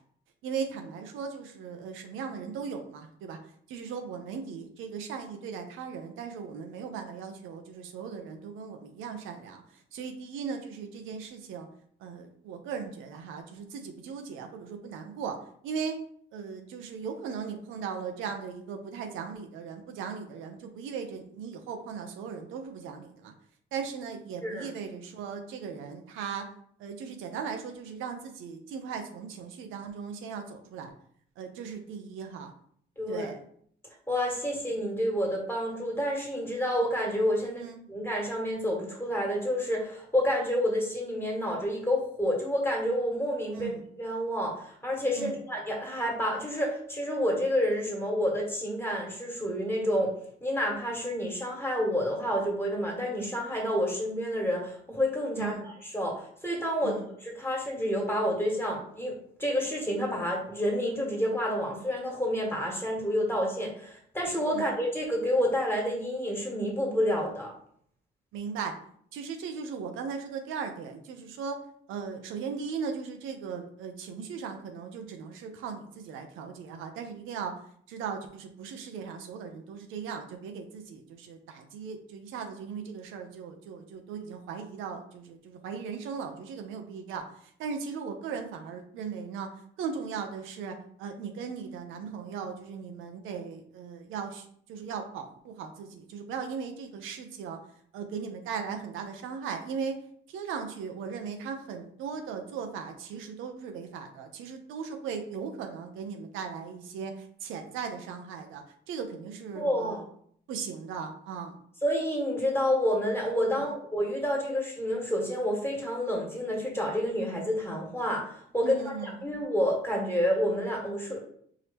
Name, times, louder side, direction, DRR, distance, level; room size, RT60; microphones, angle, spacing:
voice 1, 0.4-3.4 3.7-11.7 12.0-16.0 16.3-23.3 23.7-26.5 26.8-30.9 31.4-32.5 33.1-33.4 37.6-37.9 43.5-43.8 45.2-45.4 55.3-55.7 56.8-57.1 64.5-64.8 68.3-68.8 69.1-71.6 71.9-77.6 77.9-89.5 89.8-97.6 97.9-99.9 100.3-110.0 110.5-111.6 113.5-113.6 118.6-119.3, right 6 dB, 90° right, 5 dB, 0.6 m, -38 dB
voice 2, 33.0-33.3 34.1-37.6 37.9-43.7 44.0-50.1 50.4-67.5 109.5-110.0 111.8-121.2, equal, 10° left, -1 dB, 1.5 m, -29 dB
4.7 x 2.8 x 3.4 m, 0.63 s
cardioid pair, 90°, 20 cm